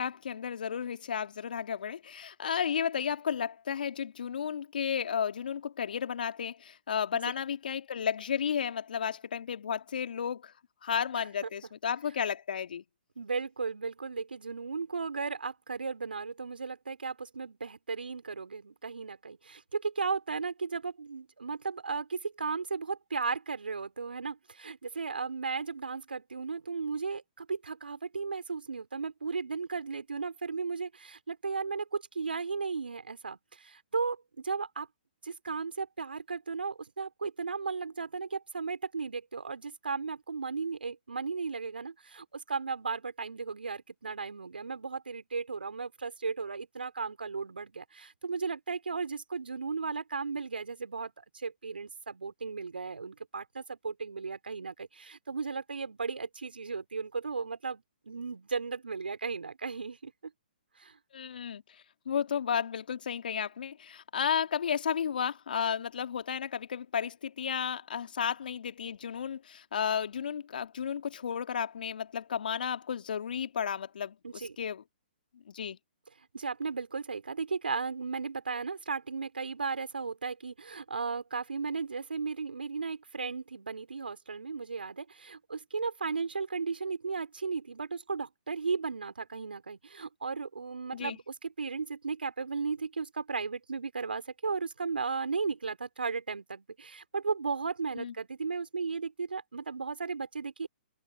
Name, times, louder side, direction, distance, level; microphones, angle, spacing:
voice 1, 0.0-10.5 10.8-12.8 61.1-74.8 75.3-75.8 90.9-91.2 98.0-98.1, left 8 dB, 65° left, 2.2 m, -33 dB
voice 2, 13.2-34.9 35.2-60.1 60.8-61.0 74.2-74.6 76.3-100.7, right 4 dB, 80° right, 3.8 m, -35 dB
figure-of-eight pair, 125°, 5 cm